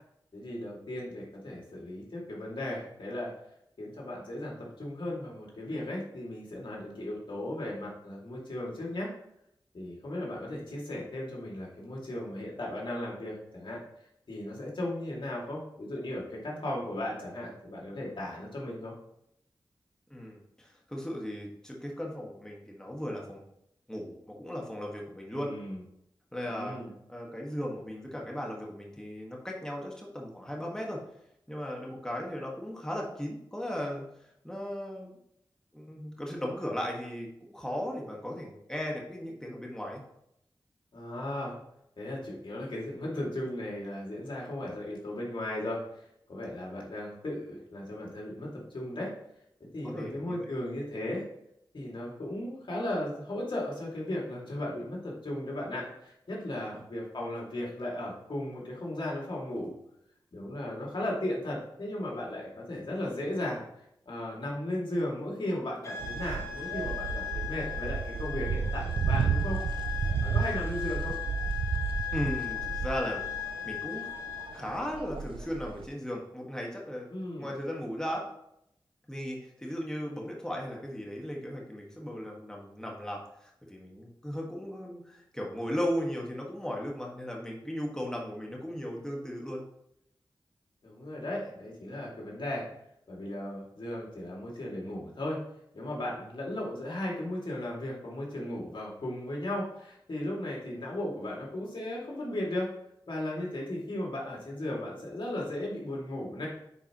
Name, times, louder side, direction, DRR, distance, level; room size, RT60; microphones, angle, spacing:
voice 1, 0.3-3.3 3.8-9.1 9.7-13.8 14.3-18.9 25.3-25.8 26.5-26.9 40.9-41.5 42.0-49.1 49.6-51.2 51.7-59.8 60.3-63.6 64.1-69.6 70.2-71.1 77.1-77.5 90.8-92.6 93.1-95.4 95.7-102.7 103.1-106.5, left 1 dB, 65° left, -3 dB, 2.5 m, -36 dB
voice 2, 20.1-23.5 23.9-25.5 26.3-26.8 27.1-31.0 31.5-35.2 35.7-40.0 49.8-50.5 56.7-56.8 72.1-73.3 73.6-74.1 74.5-77.1 77.4-78.3 79.1-89.6, equal, 5° left, -1 dB, 1.7 m, -36 dB
sound 1, 65.8-74.8, left 8 dB, 35° left, 2.0 m, -38 dB
sound 2, 66.0-75.9, right 6 dB, 90° right, 0.4 m, -32 dB
9.8 x 4.7 x 3.1 m, 0.77 s
cardioid pair, 45°, 9 cm